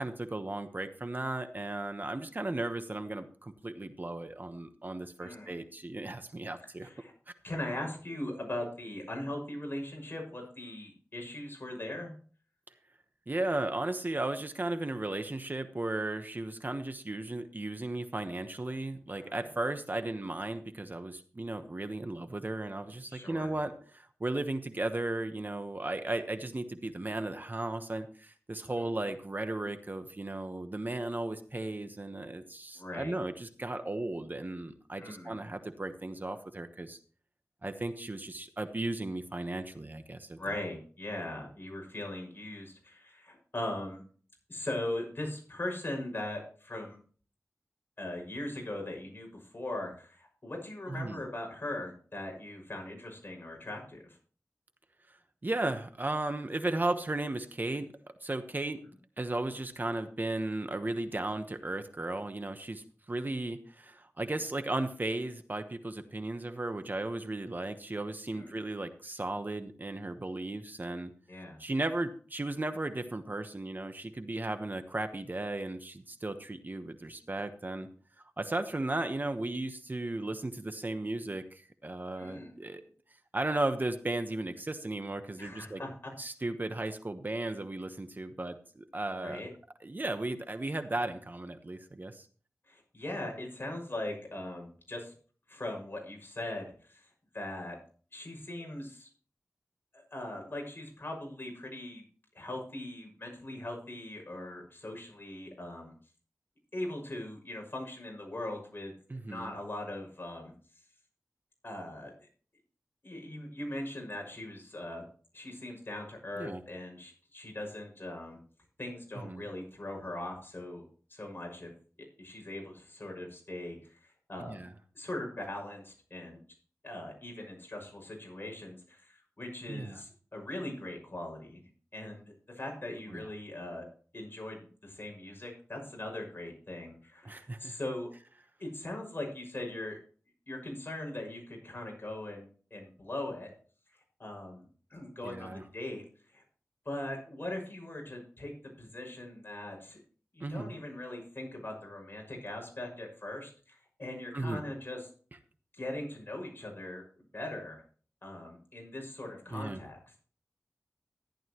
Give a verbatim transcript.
Kinda took a long break from that, and I'm just kinda nervous that I'm gonna completely blow it on on this first Mm. date she asked me out to. Can I ask you about the unhealthy relationship, what the issues were there? Yeah, honestly, I was just kind of in a relationship where she was kinda just using using me financially. Like, at first, I didn't mind because I was, you know, really in love with her, and I was just like, "You know Sure. what? We're living together, you know, I I I just need to be the man of the house," and this whole, like, rhetoric of, you know, "The man always pays," and, uh, it's I don't Right. know, it just got old, and I just kinda Mhm. had to break things off with her 'cause I think she was just abusing me financially, I guess, at that Right, point. yeah, you were feeling used. Um, so this person that from, uh, years ago that you knew before, what do you remember Mhm. about her that you found interesting or attractive? Yeah, um, if it helps, her name is Kate. Uh, so Kate has always just kind of been a really down to earth girl, you know, she's really, I guess, like, unfazed by people's opinions of her, which I always really liked. She always seemed Mhm. really, like, solid in her beliefs, and Yeah. she never she was never a different person, you know? She could be having a crappy day, and she'd still treat you with respect, and aside from that, you know, we used to listen to the same music, uh, Mm. eh I don't know if those bands even exist anymore 'cause they're just, like, stupid high school bands that we listen to, but, uh, Right. yeah, we uh, we had that in common at least, I guess. Yeah, it sounds like, um, just from what you've said, that she seems, uh uh, like she's probably pretty healthy mentally healthy or socially, um, able to, you know, function in the world with not Mhm. a lot of, um uh, y you you mentioned that she was, uh she seems down to earth, Yeah. and sh she doesn't, um things don't Mhm. really throw her off so so much if i she's able to sort of stay, um, Yeah. sort of balanced and, uh, even in stressful situations, which Yeah. is a really great quality, and the fact that you Oh, yeah. really, uh, enjoyed the same music, that's another great thing. So, it sounds like you said you're you're concerned that you could kinda go and and blow it, um, going on the Yeah. date, but what if you were to take the position that you don't Mhm. even really think about the romantic aspect at first, and you're Mhm. kinda just getting to know each other better, um, in this sort of Yeah. context?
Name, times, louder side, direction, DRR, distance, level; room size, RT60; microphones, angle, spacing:
voice 1, 0.0-6.9 13.3-37.0 37.6-40.4 50.9-51.2 55.4-57.9 58.2-58.8 59.2-71.1 71.6-77.9 78.2-82.8 83.3-85.8 86.2-89.4 89.8-92.3 109.1-109.5 116.4-116.6 119.2-119.5 124.4-124.7 129.7-130.0 133.1-133.3 137.2-137.8 145.2-145.6 150.4-150.7 154.3-154.6 159.5-159.8, right 2 dB, 40° right, 8 dB, 1.1 m, -35 dB
voice 2, 5.2-5.6 6.8-7.1 7.4-12.1 19.2-19.4 23.1-23.5 32.7-33.2 35.0-35.4 40.4-44.0 44.5-47.0 48.0-54.2 68.3-68.5 71.3-71.6 82.2-82.5 85.4-86.1 89.2-89.5 92.7-95.1 95.5-97.1 97.3-97.8 98.1-99.1 99.9-102.0 102.3-105.9 106.7-108.9 109.2-110.5 111.6-112.3 113.0-115.0 115.3-118.4 118.8-120.8 121.1-121.7 122.2-124.7 124.9-126.4 126.8-131.6 131.9-133.9 134.1-138.1 138.6-140.0 140.5-143.5 144.2-146.0 146.3-146.4 146.8-150.0 150.3-155.1 155.7-157.8 158.2-160.0, left 1 dB, 50° left, 1 dB, 6.1 m, -40 dB
14.5 x 11.5 x 3.0 m, 0.43 s
wide cardioid pair, 70°, 5 cm